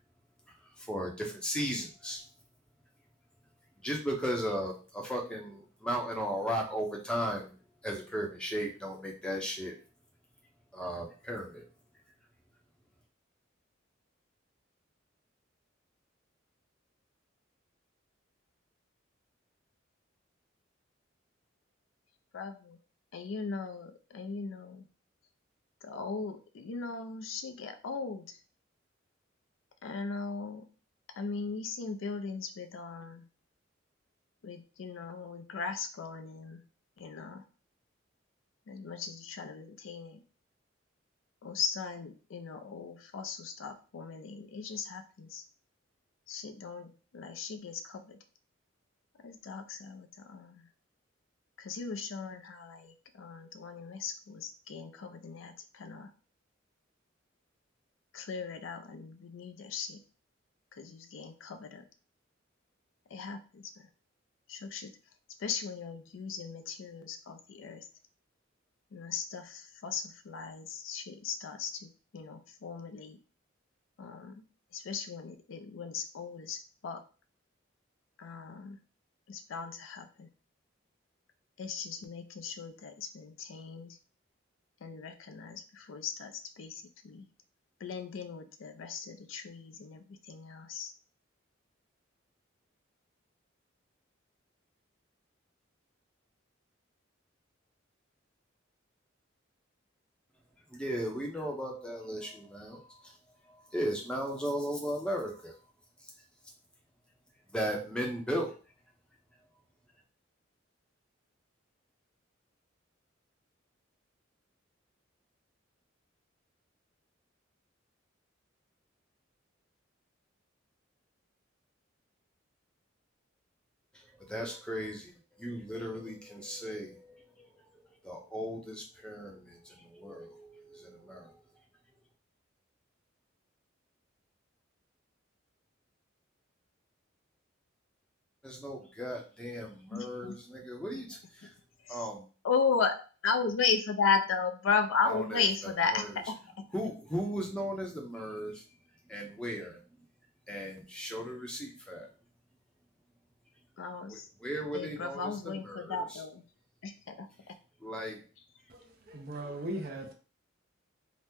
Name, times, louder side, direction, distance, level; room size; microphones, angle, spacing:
voice 1, 0.8-2.2 3.8-7.5 7.8-9.7 10.7-11.6 100.7-103.1 103.5-105.5 107.5-108.5 124.3-125.1 125.4-127.2 128.0-131.3 138.4-141.5 141.9-142.3 145.1-145.2 145.9-146.0 146.7-148.6 149.1-149.8 150.5-152.1 154.1-156.0 157.8-158.2, equal, 5° left, 0.6 m, -36 dB
voice 2, 22.3-22.8 23.1-24.9 25.8-28.4 29.8-30.7 31.1-33.3 34.4-36.6 37.0-37.4 38.7-40.2 41.4-45.4 46.3-48.2 49.2-50.7 51.6-56.1 58.1-60.0 60.7-61.9 63.1-63.9 64.5-64.9 65.4-67.9 68.9-73.2 74.0-74.4 74.7-77.0 78.2-78.8 79.3-80.3 81.6-84.0 84.8-87.3 87.8-90.9 139.9-140.3 141.8-142.1 142.4-147.0 153.8-154.3 154.7-156.4 156.8-157.6, left 5 dB, 80° left, 0.4 m, -36 dB
voice 3, 159.1-160.1, right 1 dB, 50° right, 0.6 m, -38 dB
2.9 x 2.0 x 3.4 m
head